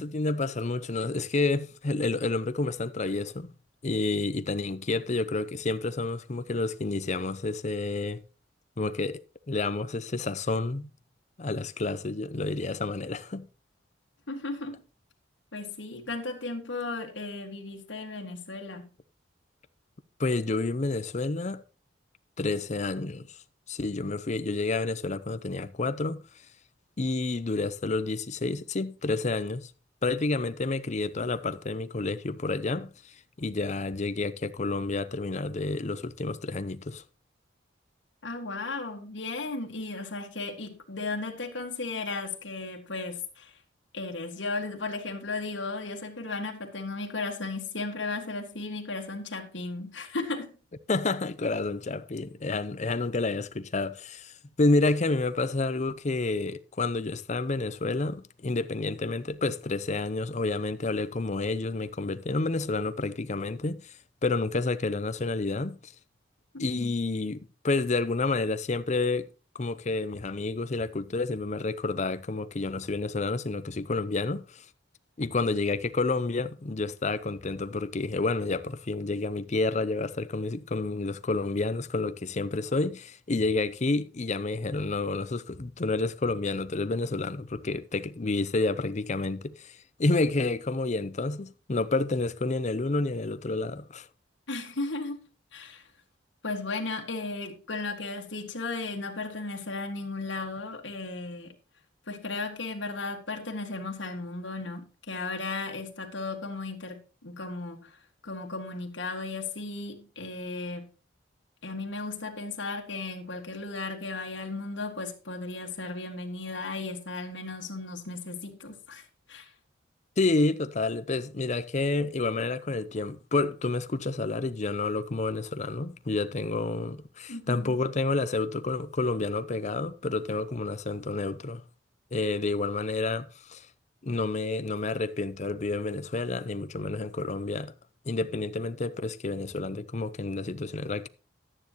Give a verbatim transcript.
Esto tiende a pasar mucho, ¿no? Es que el, el- el hombre como es tan travieso y, y tan inquieto, yo creo que siempre somos como que los que iniciamos ese, como que le damos ese sazón a las clases, yo lo diría de esa manera. Pues sí, ¿cuánto tiempo eh, viviste en Venezuela? Pues yo viví en Venezuela trece años. Sí, yo me fui, yo llegué a Venezuela cuando tenía cuatro y duré hasta los dieciséis, sí, trece años. Prácticamente me crié toda la parte de mi colegio por allá y ya llegué aquí a Colombia a terminar de los últimos tres añitos. Ah, wow, bien. Y, o sea, es que, ¿y de dónde te consideras que, pues, eres? Yo, por ejemplo, digo, yo soy peruana, pero tengo mi corazón y siempre va a ser así, mi corazón chapín. Corazón Chapín, esa, esa nunca la había escuchado. Pues mira que a mí me pasa algo que cuando yo estaba en Venezuela, independientemente, pues trece años, obviamente hablé como ellos, me convertí en un venezolano prácticamente, pero nunca saqué la nacionalidad. Y pues de alguna manera siempre como que mis amigos y la cultura siempre me recordaba como que yo no soy venezolano, sino que soy colombiano. Y cuando llegué aquí a Colombia, yo estaba contento porque dije, bueno, ya por fin llegué a mi tierra, ya voy a estar con, mis- con los colombianos, con lo que siempre soy. Y llegué aquí y ya me dijeron, no, no sos co- tú no eres colombiano, tú eres venezolano, porque te cre- viviste ya prácticamente. Y me quedé como, y entonces, no pertenezco ni en el uno ni en el otro lado. Pues bueno, eh, con lo que has dicho de no pertenecer a ningún lado, eh, pues creo que en verdad pertenecemos al mundo, ¿no? Que ahora está todo como inter, como, como comunicado y así. Eh, a mí me gusta pensar que en cualquier lugar que vaya al mundo, pues podría ser bienvenida y estar al menos unos mesecitos. Sí, total. Pues mira que igual manera con el tiempo, por- tú me escuchas hablar y yo ya no hablo como venezolano. Yo ya tengo, Ujú. tampoco tengo el acento col- colombiano pegado, pero tengo como un acento neutro. Eh, de igual manera, no me, no me arrepiento de haber vivido en Venezuela, ni mucho menos en Colombia, independientemente pues que Venezuela ande como que en la situación en la que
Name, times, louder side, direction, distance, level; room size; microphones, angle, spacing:
voice 1, 0.0-3.5 3.8-8.2 8.8-9.2 9.5-10.9 11.4-13.5 20.2-21.6 22.4-23.3 23.7-26.2 27.0-29.7 30.0-37.0 50.9-63.9 64.2-65.9 66.6-69.3 69.5-74.6 75.2-94.1 120.2-131.6 132.1-133.7 134.0-137.7 138.1-141.1, left 3 dB, 40° left, 0.6 m, -29 dB
voice 2, 14.3-14.8 15.5-18.9 38.2-43.5 43.9-50.5 66.5-66.9 94.5-95.8 96.4-101.5 102.1-110.9 111.6-119.5 127.3-127.8, left 3 dB, 90° left, 1.9 m, -35 dB
11.5 x 10.0 x 3.0 m
head